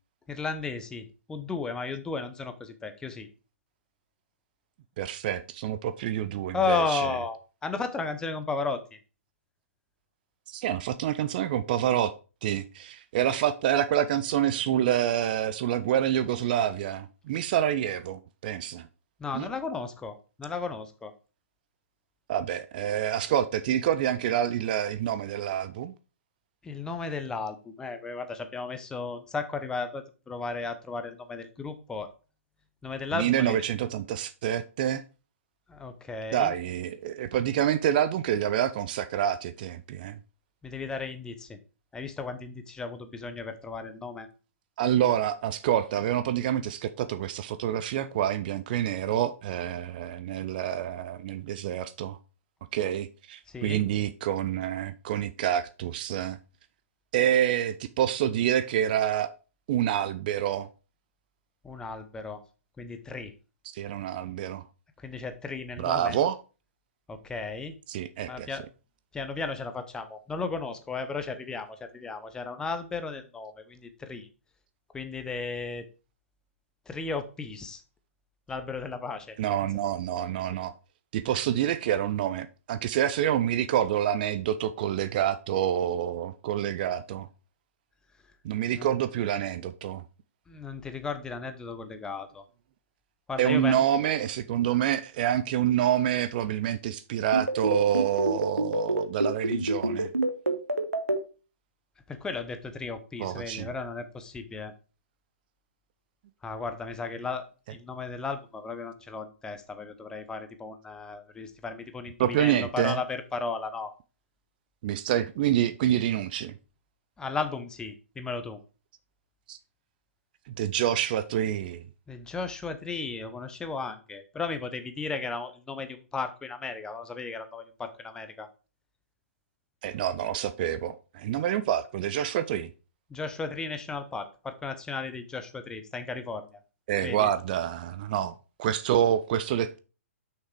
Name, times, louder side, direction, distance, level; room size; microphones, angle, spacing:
voice 1, 0.3-3.3 6.5-9.0 19.2-21.1 26.6-32.1 32.8-33.6 35.7-36.5 40.6-41.6 41.9-44.3 53.5-53.8 61.6-62.4 62.8-63.3 65.0-66.2 67.1-67.7 68.3-68.7 69.1-74.3 74.9-75.8 76.9-77.8 78.5-79.4 88.7-88.9 90.5-92.4 93.3-93.8 102.1-104.7 106.4-113.9 117.2-118.6 122.1-128.5 133.1-136.5 137.0-137.3, left 4 dB, 10° left, 0.8 m, -34 dB
voice 2, 5.0-7.1 10.5-12.1 12.4-18.9 19.3-19.5 22.3-25.9 33.1-35.0 36.3-40.2 44.8-52.2 52.7-56.4 57.1-59.3 59.7-60.7 63.7-64.6 65.8-66.4 67.9-68.5 79.4-80.7 81.1-87.3 88.4-90.0 93.4-100.1 103.2-103.7 112.2-113.0 114.8-116.5 119.5-119.6 120.6-121.8 129.8-132.7 136.9-138.3 138.6-139.8, right 11 dB, 40° right, 0.5 m, -27 dB
sound 1, 97.3-101.2, right 2 dB, 90° right, 1.2 m, -26 dB
6.4 x 5.9 x 4.6 m
figure-of-eight pair, 120°, 8 cm